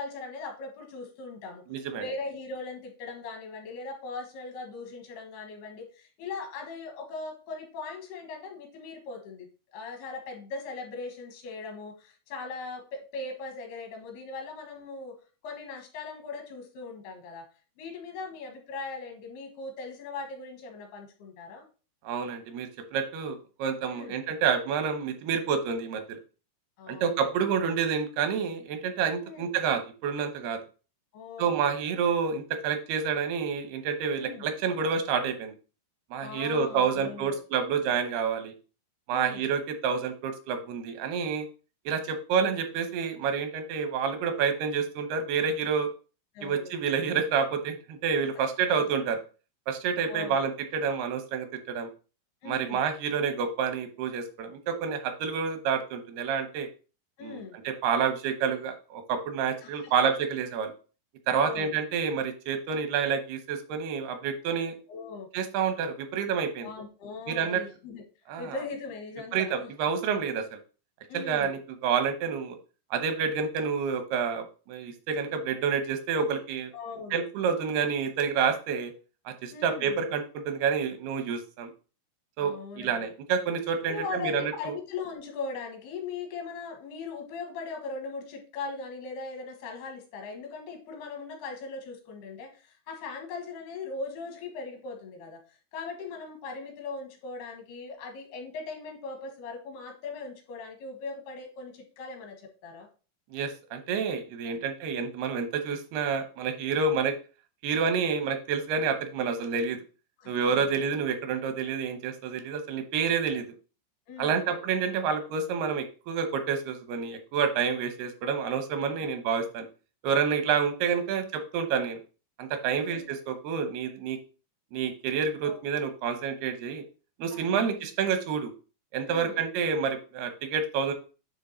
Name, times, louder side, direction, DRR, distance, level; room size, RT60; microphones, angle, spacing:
voice 1, 0.0-15.2 15.4-17.5 17.8-21.7 23.9-24.2 26.8-27.2 29.3-29.5 31.1-31.8 34.2-34.5 36.2-37.4 39.1-39.5 46.4-46.7 48.4-48.5 48.8-48.9 50.1-50.5 52.4-52.9 57.2-57.6 59.6-60.1 61.4-61.8 64.9-65.3 66.6-68.0 68.4-69.7 71.1-71.6 76.7-77.3 79.5-80.0 82.4-83.1 83.9-102.9 104.6-104.7 110.2-110.9 113.3-113.5 114.1-114.5 118.8-119.1 121.0-121.1 122.7-123.0 125.4-125.6 127.3-127.7 129.1-129.4, left 4 dB, 80° left, 3 dB, 3.6 m, -39 dB
voice 2, 1.7-2.0 22.0-26.2 26.9-30.6 31.4-35.5 36.1-38.5 39.1-41.5 41.9-45.9 46.4-49.2 49.7-51.9 52.4-56.7 57.2-57.4 57.6-60.7 61.3-64.7 65.3-66.7 67.3-67.6 68.3-68.6 69.3-70.6 71.1-72.6 72.9-76.7 77.1-78.9 79.3-81.7 82.4-84.5 103.3-107.2 107.6-109.8 110.3-113.4 114.2-119.7 120.0-122.0 122.4-124.2 124.7-126.8 127.2-128.5 128.9-130.9, right 6 dB, 85° right, 7 dB, 3.0 m, -28 dB
9.5 x 3.3 x 4.4 m, 0.35 s
omnidirectional pair, 4.5 m